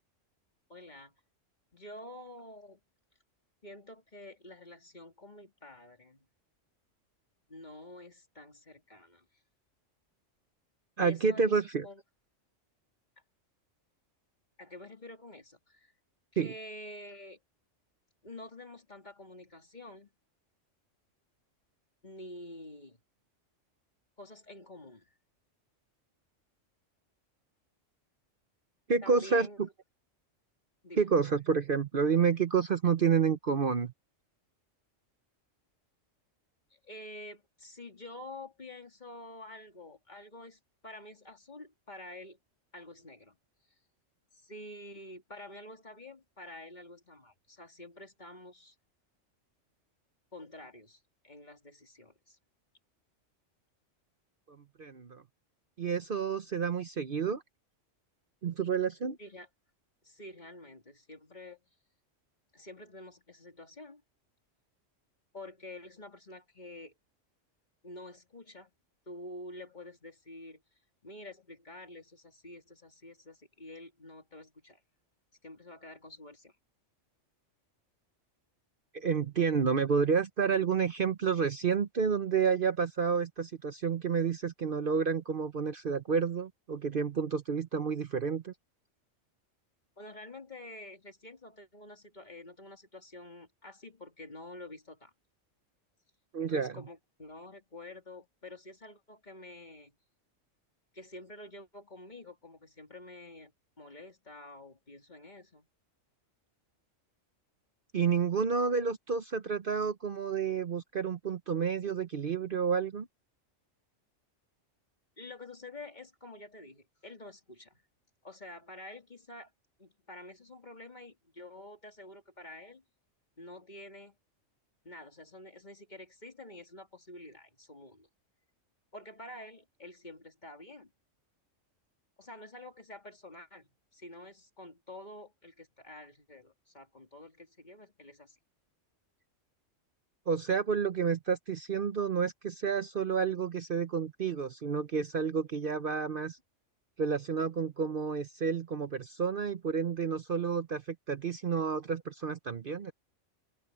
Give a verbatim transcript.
Hola, yo siento que la relación con mi padre no es tan cercana. Y ¿A qué eso, te eso es refieres? por, ¿a qué me refiero con eso? Sí, Que no tenemos tanta comunicación ni cosas en común. ¿qué cosas, También, qué dime, cosas, por ejemplo? Dime qué cosas no tienen en común. eh, si yo pienso algo, algo es, para mí es azul, para él algo es negro. Si para mí algo está bien, para él algo está mal. O sea, siempre estamos contrarios en las decisiones. Comprendo. ¿Y eso se da muy seguido en tu relación? Sí, rea- sí, realmente, siempre, siempre tenemos esa situación, porque él es una persona que no escucha. Tú le puedes decir, mira, explicarle, esto es así, esto es así, esto es así, y él no te va a escuchar. Siempre se va a quedar con su versión. Entiendo. ¿Me podrías dar algún ejemplo reciente donde haya pasado esta situación que me dices que no logran como ponerse de acuerdo o que tienen puntos de vista muy diferentes? Bueno, realmente reciente no tengo una situa- eh, no tengo una situación así porque no lo he visto tanto. Entonces, Ya, como no recuerdo, pero sí es algo que me, que siempre lo llevo conmigo, como que siempre me molesta o pienso en eso. ¿y ninguno de los dos ha tratado como de buscar un punto medio de equilibrio o algo? Lo que sucede es, como ya te dije, él no escucha. O sea, para él quizá, para mí eso es un problema y yo te aseguro que para él no tiene nada. O sea, eso, ni- eso ni siquiera existe ni es una posibilidad en su mundo. Porque para él, él siempre está bien. O sea, no es algo que sea personal, sino es con todo el que está alrededor. O sea, con todo el que él se lleva, él es así. O sea, por lo que me estás diciendo, no es que sea solo algo que se dé contigo, sino que es algo que ya va más relacionado con cómo es él como persona y por ende no solo te afecta a ti, sino a otras personas también.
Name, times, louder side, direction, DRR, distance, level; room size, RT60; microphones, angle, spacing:
voice 1, 0.7-1.2 1.7-2.8 3.6-6.3 7.5-9.3 11.0-12.0 14.6-15.9 16.3-17.4 18.2-20.1 22.0-23.0 24.2-25.1 29.0-29.7 30.8-31.2 36.7-42.4 42.7-43.4 44.4-48.7 50.3-52.4 59.2-59.5 60.0-61.7 62.5-64.0 65.3-66.9 67.8-68.7 69.1-74.8 75.4-76.5 90.0-95.1 96.4-99.9 100.9-105.7 115.2-117.8 118.2-119.5 119.8-122.8 123.4-124.1 124.8-128.1 128.9-130.9 132.2-138.4, left 1 dB, 35° left, 2.9 m, -48 dB
voice 2, 11.0-11.9 16.4-16.5 28.9-29.5 31.0-33.9 54.5-55.2 55.8-57.4 58.4-59.2 78.9-88.5 96.3-96.7 107.9-113.1 140.3-146.4 147.0-150.8 151.1-152.9, right 6 dB, 50° right, 0.9 m, -30 dB
open air
omnidirectional pair, 1.3 m